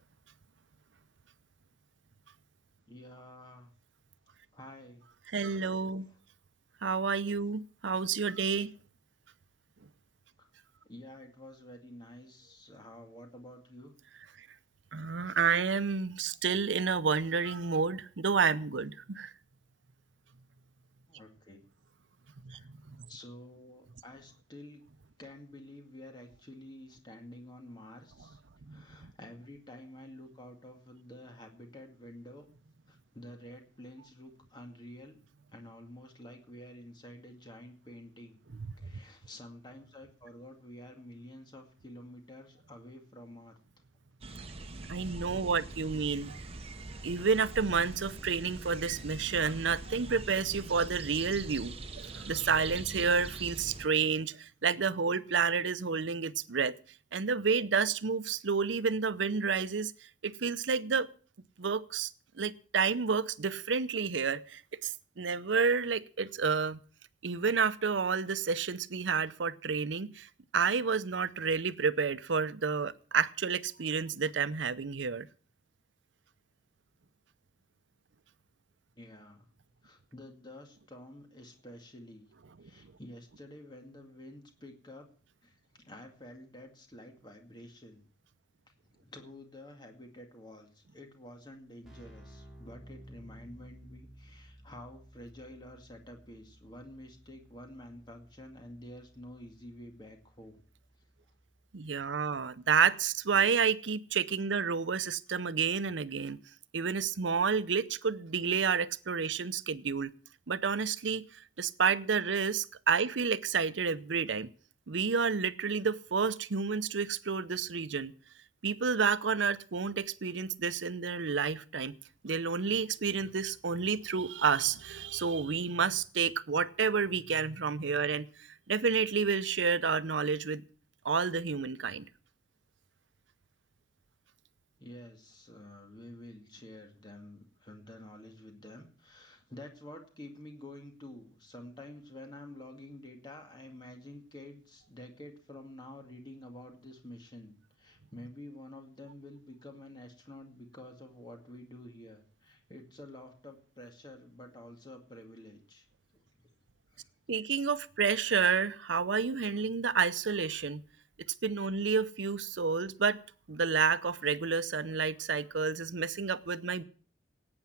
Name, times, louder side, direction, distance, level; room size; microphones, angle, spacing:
voice 1, 2.9-3.7 4.5-5.0 10.4-10.5 10.8-13.9 21.1-21.7 22.5-22.7 23.1-24.8 25.2-28.4 28.7-32.5 32.9-35.2 35.5-38.4 38.8-43.6 79.0-79.4 79.8-82.3 82.6-85.1 85.4-88.1 88.7-100.6 134.8-155.9 156.9-157.1, left 1 dB, 25° left, 2.1 m, -50 dB
voice 2, 5.3-6.1 6.8-8.7 14.4-14.5 14.9-19.3 22.4-23.0 28.7-29.1 44.9-46.4 47.0-56.7 57.1-59.9 60.2-61.1 61.6-62.1 62.4-66.8 67.2-75.3 101.7-106.4 106.7-110.1 110.5-114.5 114.9-118.1 118.6-121.9 122.2-128.3 128.7-130.6 131.0-132.0 157.3-160.8 161.4-163.2 163.5-166.8, right 5 dB, 90° right, 0.7 m, -30 dB
sound 1, 44.2-53.9, right 2 dB, 30° right, 1.0 m, -43 dB
Keyboard (musical), 91.8-102.2, equal, 5° right, 4.0 m, -56 dB
17.5 x 8.8 x 5.9 m
head